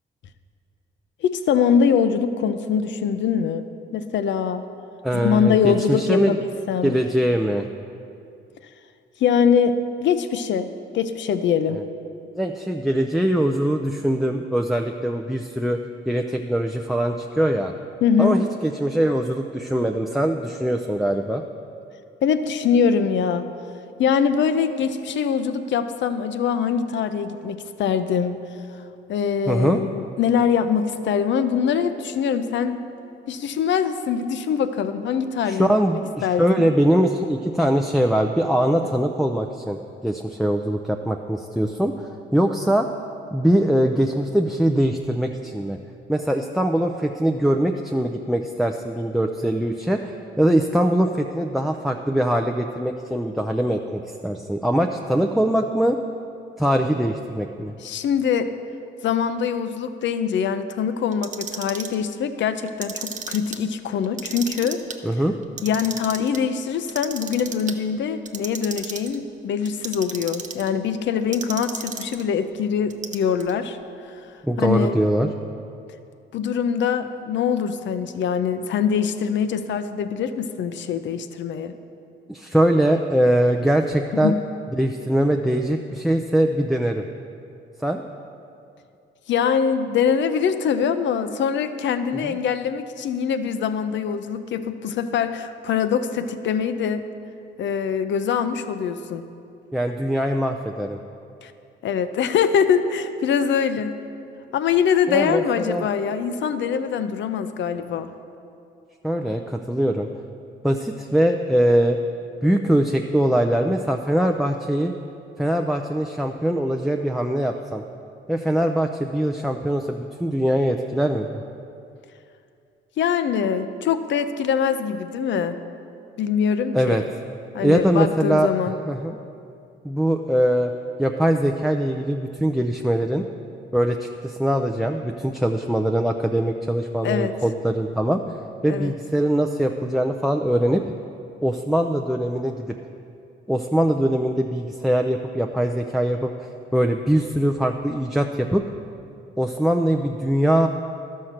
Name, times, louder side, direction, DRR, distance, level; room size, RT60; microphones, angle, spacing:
voice 1, 1.2-3.6 3.9-4.6 5.1-6.3 6.7-7.0 9.2-9.7 10.0-10.7 10.9-11.8 18.0-18.4 22.2-23.5 24.0-28.4 29.1-32.8 33.3-35.7 36.2-36.6 57.8-58.5 59.0-64.8 65.6-73.8 74.6-74.9 76.3-81.7 84.2-84.4 89.3-97.1 97.6-99.3 101.4-101.5 101.8-104.0 104.5-108.1 123.0-125.6 126.2-127.0 127.5-128.7 137.0-137.3 138.6-138.9, left 7 dB, 65° left, 10 dB, 0.6 m, -23 dB
voice 2, 5.0-6.3 6.8-7.7 11.7-11.8 12.4-15.8 16.1-17.7 18.2-21.4 29.5-29.8 35.4-42.9 43.3-45.8 46.1-56.0 56.6-57.7 65.0-65.3 74.4-75.3 82.3-84.3 84.8-87.1 87.8-88.0 92.2-92.4 99.7-101.0 105.1-105.9 109.0-110.1 110.6-112.0 112.4-114.9 115.4-117.8 118.3-121.4 126.7-127.0 127.6-128.5 128.9-129.2 129.8-130.7 131.0-133.3 133.7-138.2 138.6-140.8 141.4-142.7 143.5-146.3 146.7-148.6 149.4-150.7, right 1 dB, ahead, 3 dB, 0.5 m, -22 dB
Clock, 61.1-62.0 62.7-63.6 64.0-65.0 65.4-66.4 66.9-67.8 68.2-69.2 69.6-70.7 71.3-72.2 72.9-73.5, right 5 dB, 40° right, 0.8 m, -33 dB
12.0 x 6.4 x 5.8 m, 2.5 s
cardioid pair, 90°, 20 cm